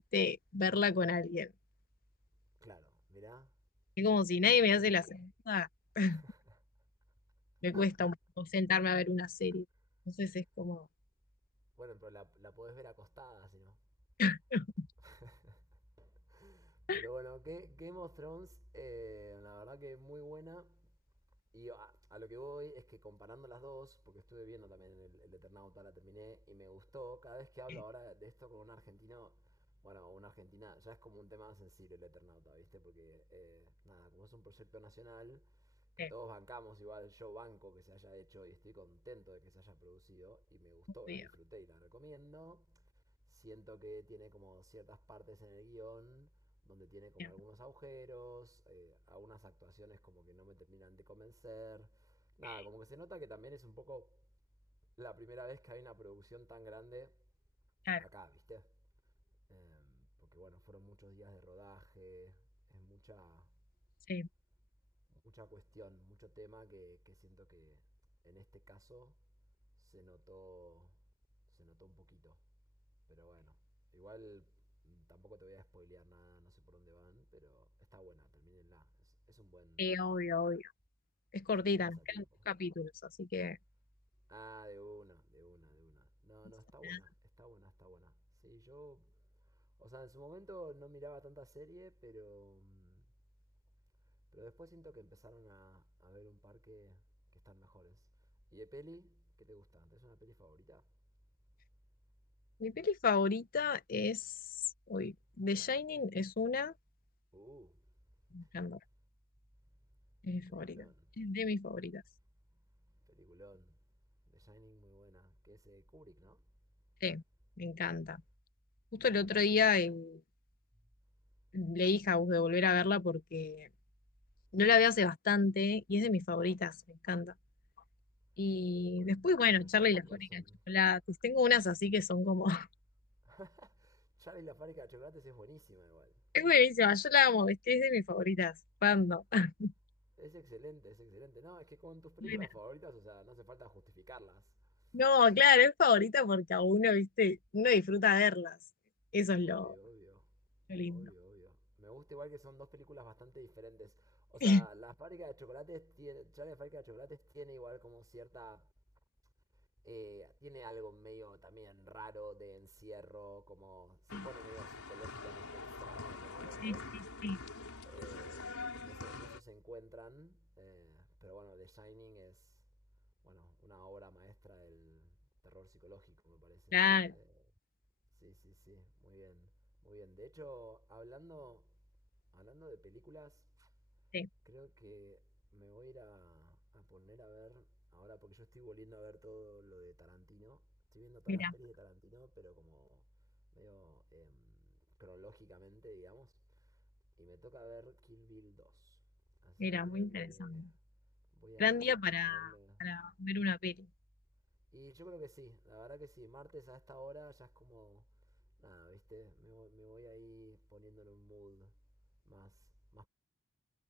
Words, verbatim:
de verla con alguien. Claro, mirá. Es como si nadie me hace la segunda, me cuesta un poco sentarme a ver una serie. Entonces es como, Bueno, pero la, la podés ver acostada, si no. Pero bueno, Ga- Game of Thrones, eh, la verdad que muy buena. Y a, a lo que voy es que comparando las dos, porque estuve viendo también el, el Eternauta, la terminé y me gustó. Cada vez que hablo ahora de esto con un argentino, bueno, una argentina, ya es como un tema sensible el Eternauta, ¿viste? Porque, eh, nada, como es un proyecto nacional, que eh, todos bancamos, igual yo banco que se haya hecho y estoy contento de que se haya producido y me gustó, la obvio. disfruté y la recomiendo. Siento que tiene como ciertas partes en el guión donde tiene como algunos agujeros, eh, algunas actuaciones como que no me terminan de convencer. Nada, como que se nota que también es un poco la primera vez que hay una producción tan grande Claro, acá, ¿viste? Em, porque bueno, fueron muchos días de rodaje, es mucha, sí, mucha cuestión, mucho tema que, que siento que en este caso se notó, se notó un poquito. Pero bueno, igual mm, tampoco te voy a spoilear nada, no sé por dónde van, pero está buena, termínenla. Es, es un buen, sí, obvio, obvio. Es es un buen cortita, nos quedan dos pasatiempo. capítulos, así que Ah, de una, de una, de una. No, no no, pasa está buena, nada. está buena, está buena. Sí, yo, o sea, en su momento no miraba tanta serie, pero, mm, pero después siento que empezaron a, a ver un par que, que están mejores. ¿Y de peli? ¿Qué te gusta? ¿Tienes una peli favorita? Mi peli favorita es, uy, The Shining es una, Uh, me encanta, es mi favorita, peliculón, es de mis favoritas. peliculón. The Shining muy buena. Que es eh, Kubrick, ¿no? Sí, me encanta. Justo el otro día eh, le dije a Gus de volver a verla porque no la veo hace bastante y es de mis favoritas, me encanta. Y después, bueno, Charlie y la ¿Cuáles fábrica de son? chocolates. Tengo unas así que son como. Charlie y la fábrica de chocolates es buenísima igual. Es buenísima, yo la amo, ¿viste? Es de mis favoritas. Cuando. Es excelente, es excelente. No, es que con tus películas favoritas, o sea, no hace falta justificarlas. No, claro, es favorita porque a uno, ¿viste? Uno disfruta verlas. Eso es lo, Obvio, obvio. lo lindo. Obvio, obvio. Me gusta igual que son dos películas bastante diferentes. O sea, la fábrica de chocolates tiene, Charlie la fábrica de chocolates tiene igual como cierta, eh, tiene algo medio también raro de encierro, como se pone medio psicológicamente extraño en un Sí, momento. sí, sí. Eh, en eso, en eso se encuentran, eh, pero bueno, The Shining es, bueno, una obra maestra del terror psicológico, me parece. Claro. Eh, sí, sí, sí, muy bien, muy bien. De hecho, hablando, hablando de películas, Sí. creo que me voy a ir a, a poner a ver ahora, porque yo estoy volviendo a ver todo lo de Tarantino. Estoy viendo todas las Mira, pelis de Tarantino, pero como medio em, cronológicamente, digamos. Y me toca ver Kill Bill dos. Así mira, muy que interesante. voy Gran a, día a para, ponerle. para ver una peli. Y yo creo que sí, la verdad que sí. Martes a esta hora ya es como. Nada, ¿viste? Me, vo- me voy ahí poniendo en un mood más, más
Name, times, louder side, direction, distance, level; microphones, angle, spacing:
voice 1, 0.0-1.5 4.0-5.7 6.0-6.2 7.6-9.6 10.2-10.8 14.2-14.9 16.9-17.0 36.0-36.1 41.1-41.2 57.9-58.0 64.1-64.3 79.8-80.6 81.3-82.9 83.2-83.6 86.8-87.0 102.6-104.2 104.9-106.7 108.3-108.8 110.3-110.8 111.2-112.0 117.0-117.2 117.6-118.2 118.9-120.2 121.5-123.7 124.5-126.7 127.1-127.3 128.4-130.0 130.3-132.7 136.3-138.5 138.8-139.7 142.3-142.4 144.9-148.6 149.1-149.7 150.7-151.1 154.4-154.6 164.1-164.2 166.6-166.8 167.2-167.4 176.7-177.1 184.1-184.3 191.3-191.5 199.6-200.6 201.6-202.5 202.8-203.7, left 5 dB, 40° left, 0.6 m, -30 dB
voice 2, 2.6-3.5 4.6-5.1 6.0-6.6 7.7-8.0 11.8-13.8 15.0-15.6 16.0-20.9 21.5-29.4 29.8-35.5 36.0-42.8 43.3-46.3 46.6-54.2 55.0-57.2 58.0-58.7 59.5-62.4 62.7-63.5 65.1-67.8 68.2-69.1 69.8-70.9 71.6-72.4 73.1-73.6 73.9-74.5 74.8-80.0 81.6-82.4 84.3-87.1 87.4-88.1 88.4-89.1 89.8-93.0 94.3-97.0 97.4-98.0 98.5-100.8 107.3-107.8 110.4-111.1 113.1-113.8 114.3-116.4 129.0-129.1 129.5-130.6 133.2-136.2 140.2-144.5 149.4-150.2 150.9-158.7 159.8-166.9 167.8-172.5 173.2-175.2 175.4-176.8 177.0-177.4 178.2-179.5 179.8-181.7 182.3-183.7 184.4-185.2 185.5-190.6 190.9-193.0 193.5-194.7 195.0-196.3 197.2-199.0 199.4-200.7 201.4-202.8 204.7-208.0 208.6-211.7 212.2-212.7 212.9-213.1, right 1 dB, 15° right, 4.8 m, -53 dB
sound 1, 164.1-169.4, left 3 dB, 90° left, 4.5 m, -45 dB
head